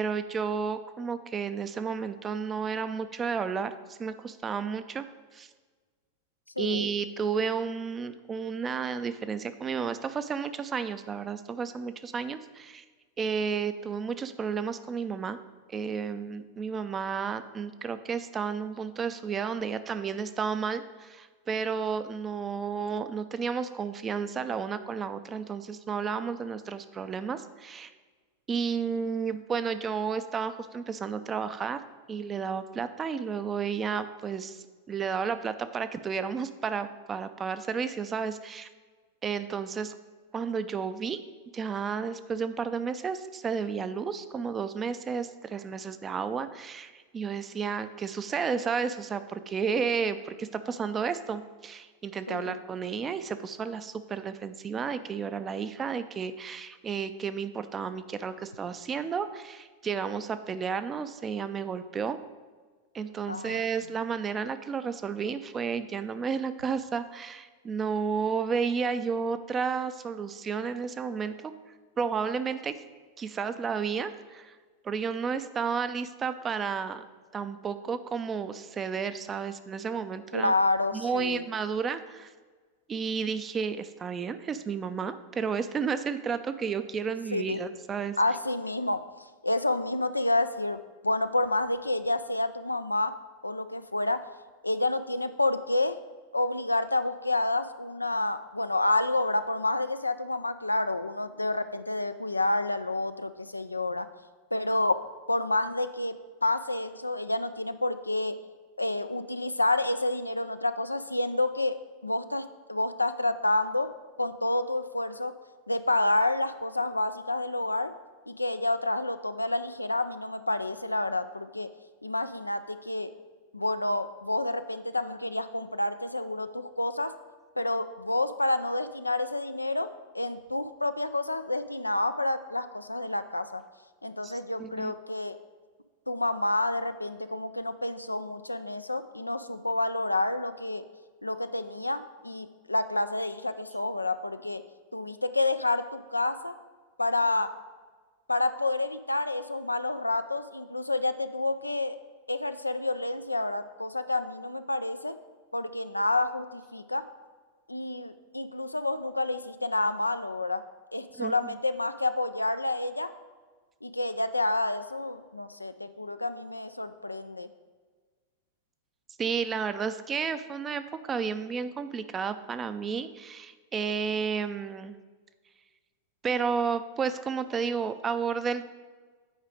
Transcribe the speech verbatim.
pero yo como que en ese momento no era mucho de hablar, sí me costaba mucho. Y tuve un- una diferencia con mi mamá. Esto fue hace muchos años, la verdad, esto fue hace muchos años. Eh, tuve muchos problemas con mi mamá. Eh, mi mamá mm, creo que estaba en un punto de su vida donde ella también estaba mal, pero no, no teníamos confianza la una con la otra, entonces no hablábamos de nuestros problemas. Y bueno, yo estaba justo empezando a trabajar y le daba plata y luego ella pues le daba la plata para que tuviéramos para, para pagar servicios, ¿sabes? Entonces, cuando yo vi, ya después de un par de meses, se debía luz, como dos meses, tres meses de agua. Y yo decía, ¿qué sucede, sabes? O sea, ¿por qué, por qué está pasando esto? Intenté hablar con ella y se puso a la súper defensiva de que yo era la hija, de que, eh, que me importaba a mí qué era lo que estaba haciendo. Llegamos a pelearnos, ella me golpeó. Entonces, la manera en la que lo resolví fue yéndome de la casa. No veía yo otra solución en ese momento. Probablemente quizás la había, pero yo no estaba lista para tampoco como ceder, ¿sabes? En ese momento era Claro, muy sí. inmadura y dije, está bien, es mi mamá, pero este no es el trato que yo quiero en mi vida, Sí, ¿sabes? así mismo. Eso mismo te iba a decir. Bueno, por más de que ella sea tu mamá o lo que fuera, ella no tiene por qué obligarte a vos que hagas una, bueno, algo, ¿verdad? Por más de que sea tu mamá, claro, uno de repente debe cuidarle al otro, qué sé yo, ¿verdad? Pero por más de que pase eso, ella no tiene por qué eh, utilizar ese dinero en otra cosa, siendo que vos estás, vos estás tratando con todo tu esfuerzo de pagar las cosas básicas del hogar y que ella otra vez lo tome a la ligera, a mí no me parece, la verdad, porque imagínate que, bueno, vos de repente también querías comprarte seguro tus cosas, pero vos para no destinar ese dinero en tus propias cosas, destinabas para las cosas de la casa. Entonces yo Sí. creo que tu mamá de repente como que no pensó mucho en eso y no supo valorar lo que, lo que tenía y la clase de hija que sos, ¿verdad? Porque tuviste que dejar tu casa para, para poder evitar esos malos ratos, incluso ella te tuvo que ejercer violencia, ¿verdad? Cosa que a mí no me parece porque nada justifica y incluso vos nunca le hiciste nada malo, ¿verdad? Es solamente más que apoyarle a ella y que ella te haga eso, no sé, te juro que a mí me sorprende. Sí, la verdad es que fue una época bien, bien complicada para mí. Em, pero pues como te digo, abordé el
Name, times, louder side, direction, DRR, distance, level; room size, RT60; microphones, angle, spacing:
voice 1, 0.0-5.0 5.3-5.5 6.6-12.8 13.2-15.4 15.7-27.9 28.5-31.8 32.1-38.7 39.2-39.9 40.3-41.2 41.5-62.2 62.9-71.5 72.0-72.7 73.2-74.5 74.8-77.0 77.3-80.5 80.9-82.3 82.9-88.2 134.2-134.9 161.2-161.3 169.2-175.0 176.2-178.6, right 6 dB, 20° right, 11 dB, 0.5 m, -32 dB
voice 2, 6.6-6.9 52.3-52.6 63.3-63.6 80.3-81.4 87.3-87.6 88.2-89.0 89.4-93.1 93.4-94.2 94.6-96.0 96.3-104.1 104.5-105.0 105.3-106.2 106.4-108.4 108.8-111.8 112.0-113.9 114.2-115.3 115.7-117.9 118.3-121.7 122.0-123.1 123.5-127.1 127.6-129.9 130.1-133.6 134.0-135.4 136.1-140.8 141.2-144.6 144.9-146.5 147.0-147.5 148.3-152.0 152.3-155.1 155.5-157.0 157.7-160.6 160.9-163.1 163.8-167.5, left 2 dB, 85° left, 11 dB, 0.3 m, -29 dB
8.8 x 4.8 x 4.9 m, 1.4 s
figure-of-eight pair, 90°, 0 cm